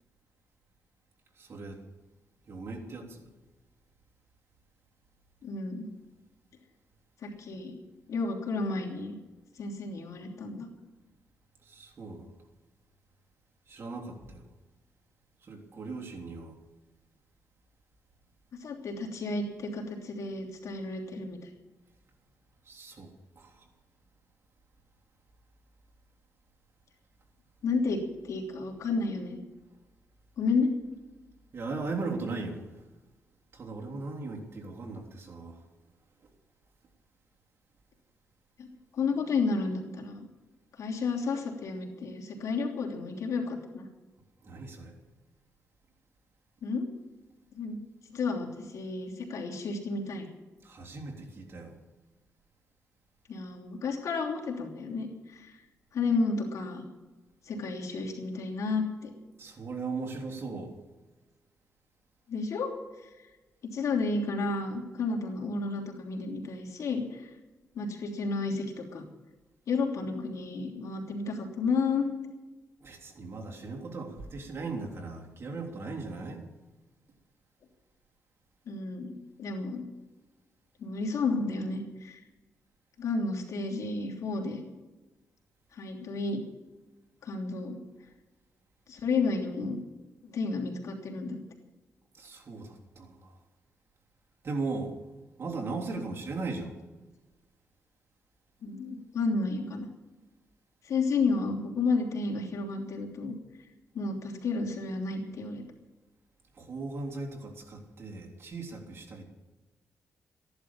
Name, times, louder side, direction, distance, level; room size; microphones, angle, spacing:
voice 1, 1.4-1.8 2.5-3.3 11.7-12.3 13.7-14.4 15.4-16.6 22.7-23.6 31.5-32.6 33.5-35.6 44.4-45.0 50.6-51.8 59.4-60.8 72.8-76.4 92.1-93.3 94.4-95.0 95.4-96.7 106.6-109.2, right 3 dB, 50° right, 3.3 m, -38 dB
voice 2, 5.4-5.9 7.2-7.8 8.1-9.2 9.6-10.7 18.6-21.5 27.6-28.0 28.2-29.4 30.4-30.7 38.6-38.7 39.0-40.3 40.8-43.9 46.6-46.9 47.5-47.8 48.1-50.3 53.3-55.5 55.9-56.9 57.4-59.1 62.3-62.7 63.7-67.3 67.7-69.0 69.7-72.1 78.7-79.1 79.4-79.8 80.8-82.2 83.0-84.6 85.7-86.4 87.2-87.8 88.9-89.8 90.2-91.4 98.6-99.9 100.8-103.4 103.9-105.6, left 4 dB, 70° left, 3.1 m, -31 dB
14.5 x 11.0 x 7.3 m
cardioid pair, 80°, 6 cm